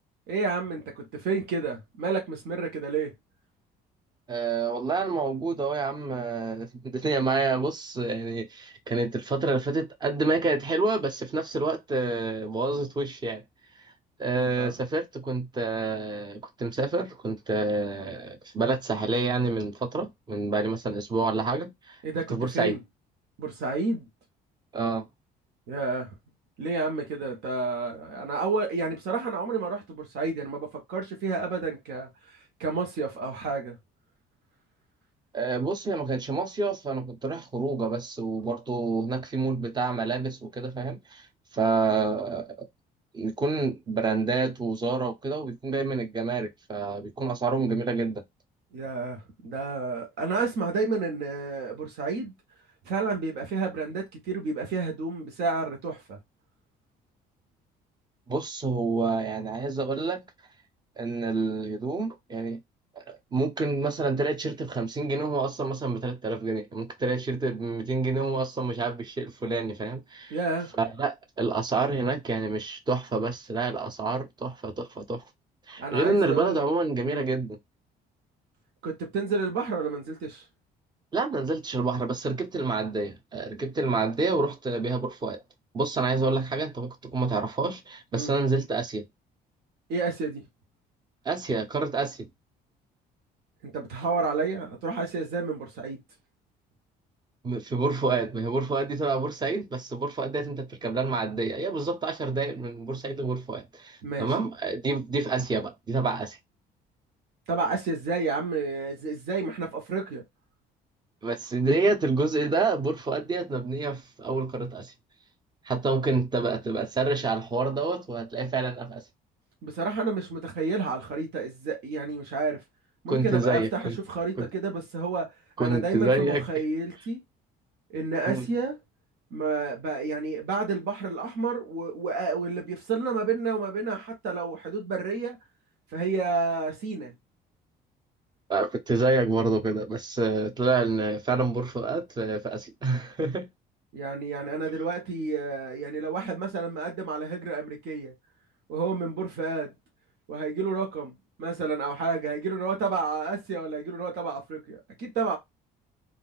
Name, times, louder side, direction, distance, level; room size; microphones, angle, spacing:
voice 1, 0.3-3.1 14.4-14.7 22.0-22.8 23.4-24.1 25.7-26.1 26.6-33.8 48.7-52.3 52.8-56.2 70.3-70.8 75.8-76.6 77.0-77.2 78.8-80.4 88.1-88.3 89.9-90.4 93.6-96.0 104.0-104.4 107.5-110.2 119.6-122.6 123.0-127.2 127.9-128.8 129.3-135.4 135.9-137.1 143.9-148.1 148.7-149.7 150.3-155.4, right 4 dB, 80° right, 1.1 m, -30 dB
voice 2, 4.3-13.4 14.2-22.0 22.3-22.8 24.7-25.1 35.3-41.3 41.5-42.7 43.1-48.2 58.3-60.3 61.0-62.6 62.9-70.4 70.8-75.2 75.7-77.6 81.1-85.4 85.7-89.1 91.2-92.3 97.4-106.4 111.2-114.9 115.6-119.0 123.1-124.0 124.4-124.5 125.6-126.4 128.3-128.4 138.5-143.5, right 3 dB, 25° right, 0.8 m, -28 dB
3.7 x 2.6 x 2.4 m
cardioid pair, 110°, 17 cm